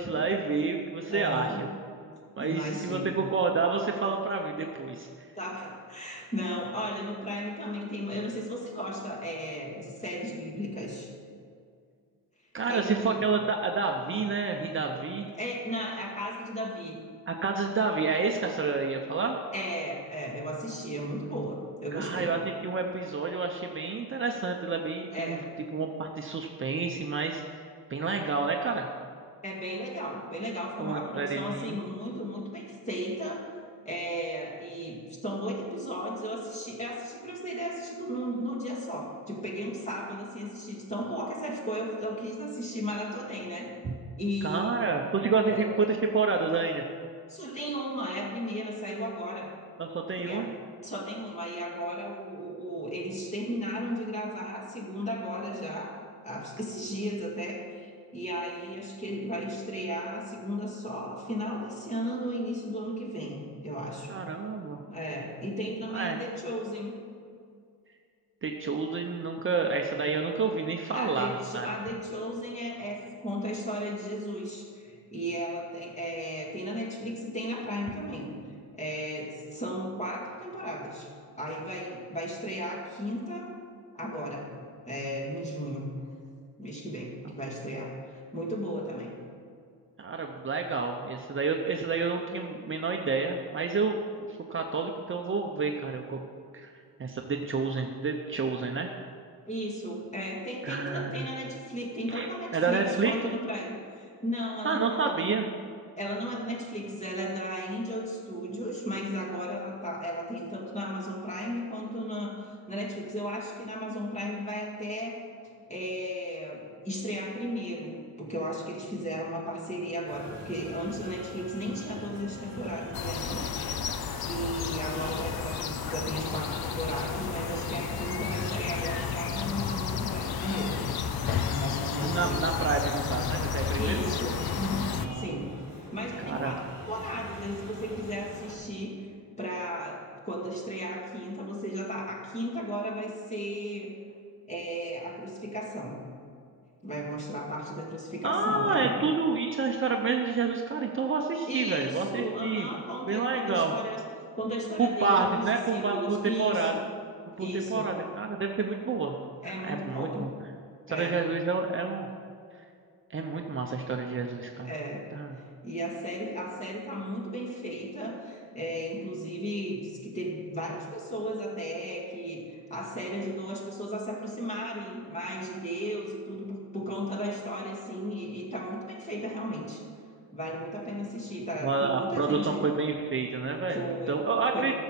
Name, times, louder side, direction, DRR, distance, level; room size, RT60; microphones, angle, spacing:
voice 1, 0.0-1.5 2.4-5.1 12.5-15.3 17.3-19.4 21.9-25.4 25.7-28.9 30.8-31.8 43.8-43.9 44.4-46.8 49.8-50.5 64.1-64.8 65.9-66.2 68.4-71.7 90.0-94.0 94.5-96.2 96.5-96.7 97.0-99.0 100.6-101.3 102.1-102.3 102.5-103.1 104.6-105.5 132.0-134.0 135.0-135.3 136.3-136.5 148.2-152.7 153.1-153.7 154.8-156.7 157.4-159.2 159.4-160.3 160.9-162.1 163.1-164.7 165.1-165.4 181.6-183.8 184.1-184.7, right 4 dB, 35° right, 2 dB, 0.8 m, -29 dB
voice 2, 1.1-1.7 2.4-3.1 5.3-11.1 12.6-13.3 15.3-17.0 19.5-22.3 25.1-25.5 29.4-33.6 33.8-43.7 44.2-44.9 45.5-45.7 47.3-49.5 50.1-50.5 50.8-55.9 56.2-64.2 64.9-67.0 70.9-78.3 78.7-83.5 83.9-86.0 86.6-89.2 99.5-105.3 106.0-115.2 115.7-123.5 124.2-130.8 131.5-132.5 133.7-139.1 139.4-144.0 144.5-146.1 146.8-149.0 151.5-154.1 154.3-156.9 157.4-158.0 159.4-160.3 160.9-161.2 164.6-165.1 165.6-179.8 180.3-182.7 183.7-184.7, equal, 20° left, -2 dB, 2.3 m, -35 dB
sound 1, 120.1-138.5, equal, 50° left, 3.2 m, -44 dB
Back Garden Spring day, 122.9-135.1, left 7 dB, 75° left, 0.7 m, -32 dB
14.5 x 7.1 x 6.9 m, 2.2 s
wide cardioid pair, 165°, 37 cm